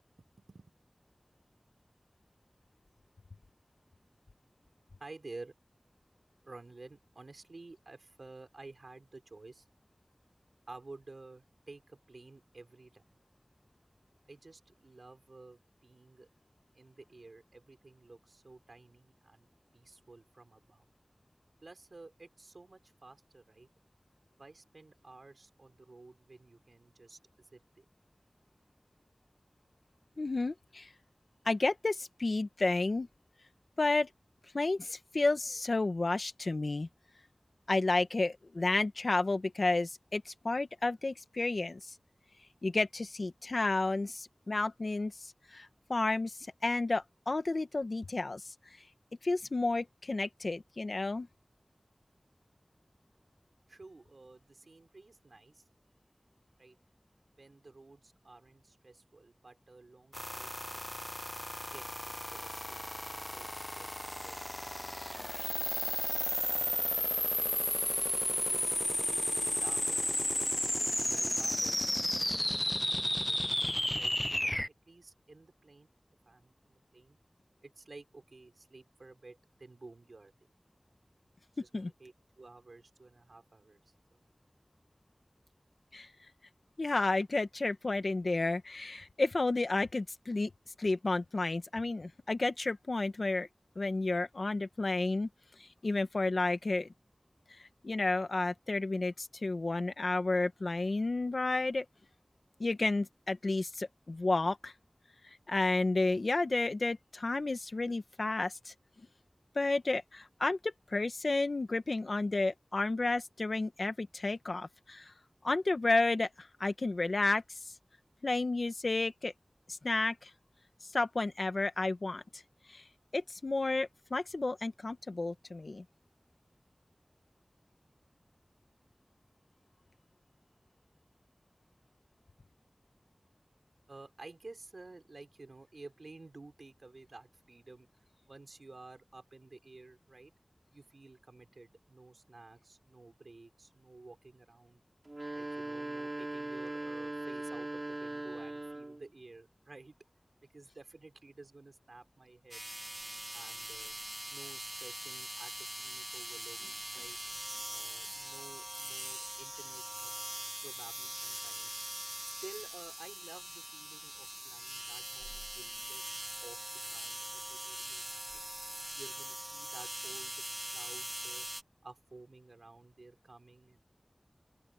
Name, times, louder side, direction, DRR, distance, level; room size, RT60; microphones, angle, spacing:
voice 1, 0.1-0.7 5.0-5.5 6.4-9.7 10.7-13.2 14.3-16.3 16.7-19.5 19.7-20.8 21.6-23.7 24.4-27.8 53.7-55.6 56.6-56.8 57.4-61.1 61.7-63.5 63.8-66.0 66.5-67.5 68.1-71.9 72.8-73.5 73.9-74.6 74.8-75.9 76.2-77.2 77.6-80.3 81.6-84.2 133.9-137.9 138.2-140.3 140.7-144.8 145.3-149.9 150.5-152.6 153.3-154.0 154.3-156.6 156.9-157.2 157.7-160.1 160.6-161.8 162.2-166.0 166.4-168.2 168.9-170.4 170.7-171.5 171.8-173.8, right 3 dB, 85° right, 5.1 m, -53 dB
voice 2, 30.2-30.9 31.4-33.1 33.8-34.1 34.5-36.9 37.7-41.8 42.6-46.3 46.6-48.4 49.2-51.3 81.7-81.9 85.9-86.1 86.8-90.5 90.8-93.5 93.7-95.3 95.6-96.9 97.8-101.8 102.6-104.7 105.5-108.7 109.5-115.1 115.4-117.4 118.2-119.3 119.7-120.3 120.9-122.2 122.7-122.8 123.1-125.8, left 2 dB, 80° left, 1.6 m, -31 dB
sound 1, 60.1-74.7, left 1 dB, 20° left, 0.3 m, -33 dB
sound 2, 145.0-149.1, right 2 dB, 50° right, 5.4 m, -40 dB
sound 3, 152.5-171.6, right 1 dB, 20° right, 3.3 m, -42 dB
open air
wide cardioid pair, 40°, 0 cm